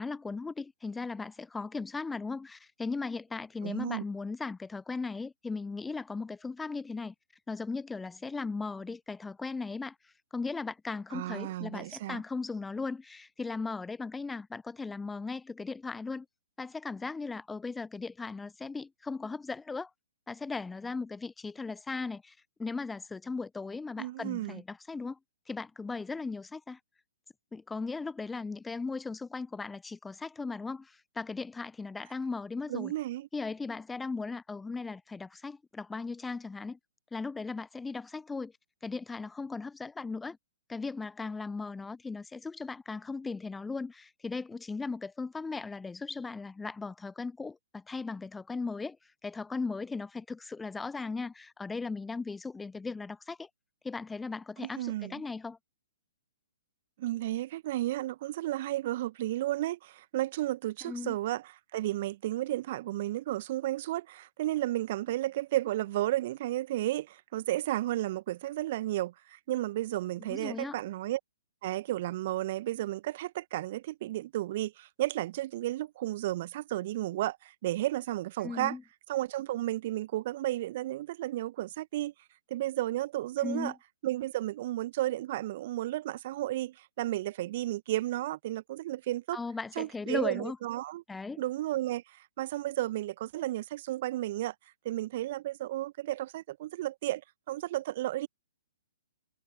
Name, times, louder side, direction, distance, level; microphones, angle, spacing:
voice 1, 0.0-7.1 7.5-16.3 16.6-19.9 20.3-25.2 25.5-26.8 27.5-32.9 33.3-36.8 37.1-38.5 38.8-40.4 40.7-53.5 53.8-55.6 60.8-61.1 70.3-70.8 78.4-78.8 83.4-83.7 89.3-90.6 91.1-91.4, left 4 dB, 10° left, 0.7 m, -37 dB
voice 2, 3.6-4.0 11.1-12.2 24.0-24.6 32.7-33.3 54.6-55.2 57.0-71.2 71.6-78.8 79.1-82.1 82.5-83.7 84.0-89.4 89.8-91.0 91.4-94.5 94.8-97.2 97.5-98.3, right 15 dB, 45° right, 1.4 m, -33 dB
figure-of-eight pair, 120°, 0 cm